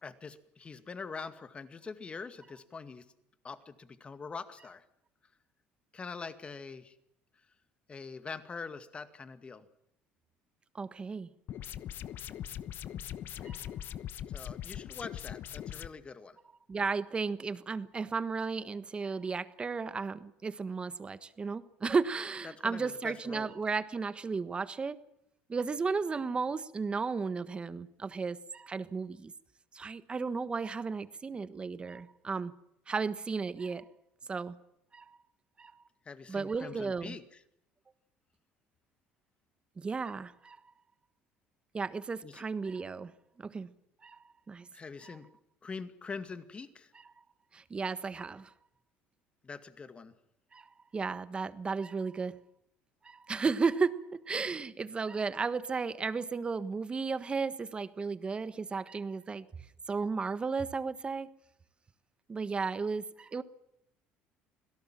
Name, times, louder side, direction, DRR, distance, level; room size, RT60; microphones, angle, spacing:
voice 1, 0.0-3.1 3.4-4.8 5.9-7.0 7.9-9.6 14.3-16.4 22.4-23.5 36.1-37.4 42.2-42.4 44.7-45.3 45.6-46.9 49.4-50.1, left 5 dB, 25° left, 11 dB, 2.1 m, -44 dB
voice 2, 10.7-11.3 13.4-13.6 16.7-25.0 25.5-29.3 29.7-32.5 32.9-33.8 34.3-34.5 34.9-35.2 35.6-35.7 36.3-37.1 39.8-40.6 41.7-43.1 43.4-43.7 44.0-44.2 44.5-44.7 47.5-48.5 50.5-50.7 50.9-52.3 53.0-59.4 59.9-61.3 62.3-63.4, right 4 dB, 25° right, 14 dB, 1.4 m, -34 dB
sound 1, 11.5-15.9, left 10 dB, 55° left, 1.1 m, -41 dB
26.0 x 17.5 x 7.5 m, 0.78 s
supercardioid pair, 105°, 4 cm